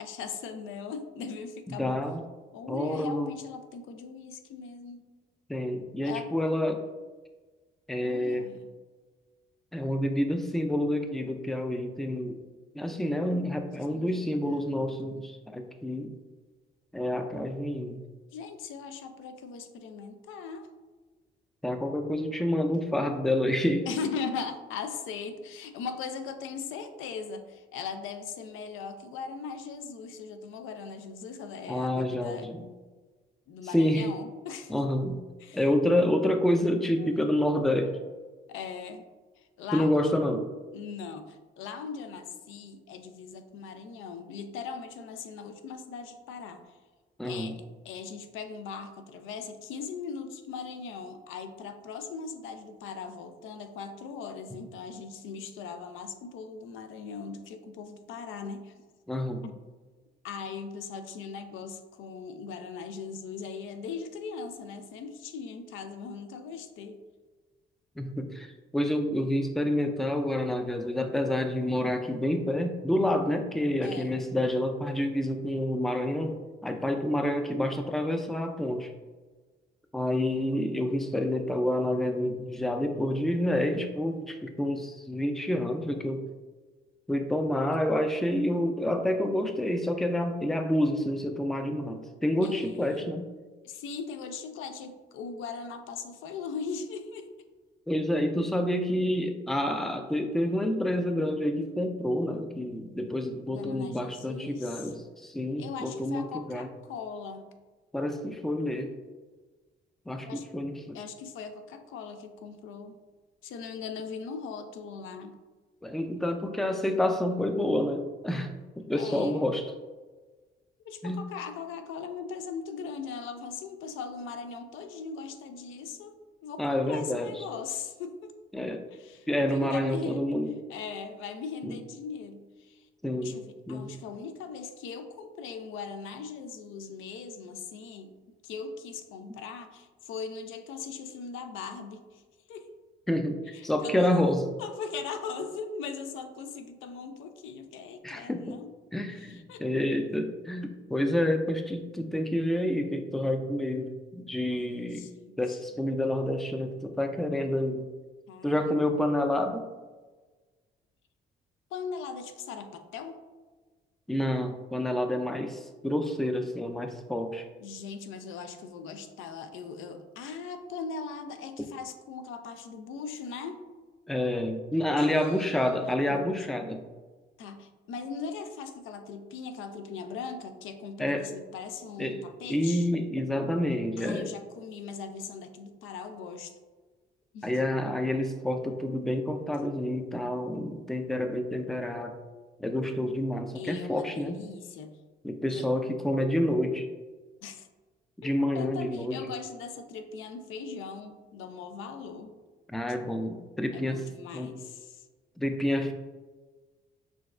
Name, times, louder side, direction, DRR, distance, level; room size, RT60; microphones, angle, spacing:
voice 1, 0.0-2.0 2.5-5.0 6.0-6.3 8.0-8.7 13.9-15.2 18.3-20.7 23.9-32.5 33.5-34.7 35.4-35.6 37.0-37.2 38.5-39.1 39.4-39.9 40.7-46.8 47.2-58.7 59.4-59.5 60.2-67.0 73.8-74.2 87.7-87.8 92.4-93.1 93.6-97.3 103.5-104.9 105.6-107.5 110.2-110.5 110.9-113.0 113.4-115.4 118.9-119.5 120.8-128.3 128.9-130.2 130.7-132.9 133.2-138.2 138.4-142.2 142.5-142.7 143.5-144.1 144.6-148.7 149.2-149.7 154.5-155.4 158.3-158.7 161.7-163.2 167.6-173.6 175.0-176.3 177.4-182.9 184.0-186.5 187.3-187.5 193.5-195.0 195.5-195.7 197.4-197.7 198.5-202.3 203.7-205.1, left 5 dB, 85° left, 9 dB, 0.4 m, -39 dB
voice 2, 1.7-2.2 2.7-3.3 5.5-6.8 7.9-8.5 9.7-12.4 12.7-16.1 16.9-18.0 21.6-23.9 31.7-32.7 33.7-34.1 34.7-35.2 35.5-38.0 39.7-40.5 47.2-47.6 59.1-59.4 68.0-68.5 68.7-78.9 79.9-86.3 87.1-93.3 97.9-106.7 107.9-108.9 110.1-111.0 115.8-119.7 121.0-121.2 126.6-127.4 128.5-128.8 129.3-130.5 131.6-131.8 133.0-133.4 133.7-133.9 143.1-144.5 148.0-148.6 148.9-155.1 155.4-157.9 158.4-159.7 164.1-167.5 174.1-176.8 181.0-181.3 182.0-182.2 182.5-184.3 187.4-192.1 192.6-194.4 195.2-196.9 198.2-199.2 202.7-204.0 204.3-204.6 205.4-205.9, left 1 dB, ahead, 5 dB, 0.3 m, -28 dB
6.2 x 2.2 x 2.4 m, 1.3 s
cardioid pair, 90°, 20 cm